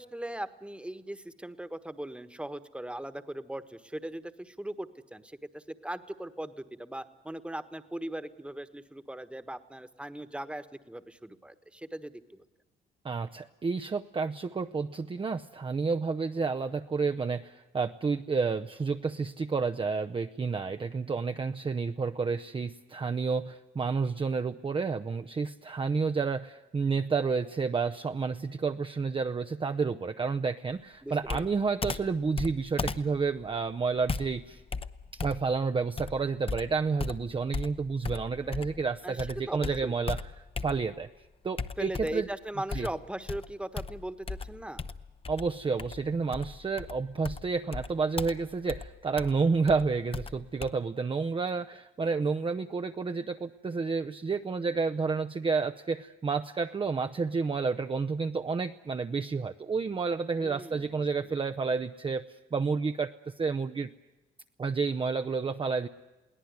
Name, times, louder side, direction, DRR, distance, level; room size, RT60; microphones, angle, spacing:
voice 1, 0.0-12.4 31.0-31.4 39.0-39.9 41.8-44.8 50.8-50.9 60.4-61.3, right 1 dB, 5° right, 11 dB, 1.4 m, -39 dB
voice 2, 13.0-34.6 35.1-41.1 41.4-42.2 42.7-42.9 45.3-63.9 64.6-65.9, right 4 dB, 25° right, 7 dB, 0.7 m, -30 dB
Computer keyboard, 31.3-38.9 39.2-41.1 41.6-42.3 42.7-50.7, left 4 dB, 30° left, 0.9 m, -37 dB
22.5 x 17.5 x 9.5 m, 1.1 s
cardioid pair, 90°, 20 cm